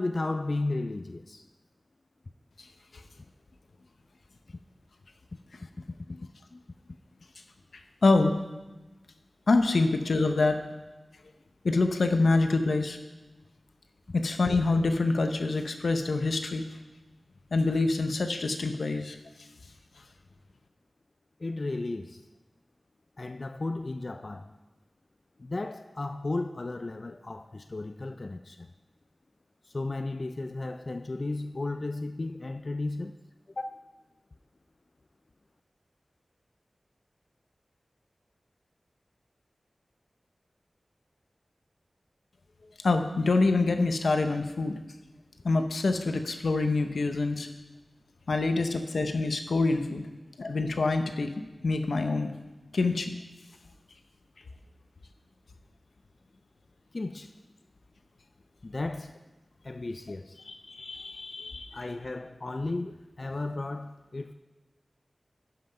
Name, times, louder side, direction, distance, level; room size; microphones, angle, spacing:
voice 1, 0.0-1.5 5.7-6.6 21.4-22.2 23.2-24.5 25.4-28.7 29.6-33.2 33.6-33.8 56.9-57.3 58.6-59.2 59.6-60.4 61.7-64.3, left 2 dB, 50° left, 0.4 m, -34 dB
voice 2, 8.0-8.4 9.5-10.6 11.6-13.0 14.1-16.7 17.5-19.2 42.8-44.8 45.4-47.5 48.3-50.1 50.4-51.3 51.6-52.3 52.7-53.1 60.5-61.8, left 3 dB, 85° left, 0.7 m, -26 dB
11.5 x 5.7 x 5.2 m
wide cardioid pair, 75°, 0 cm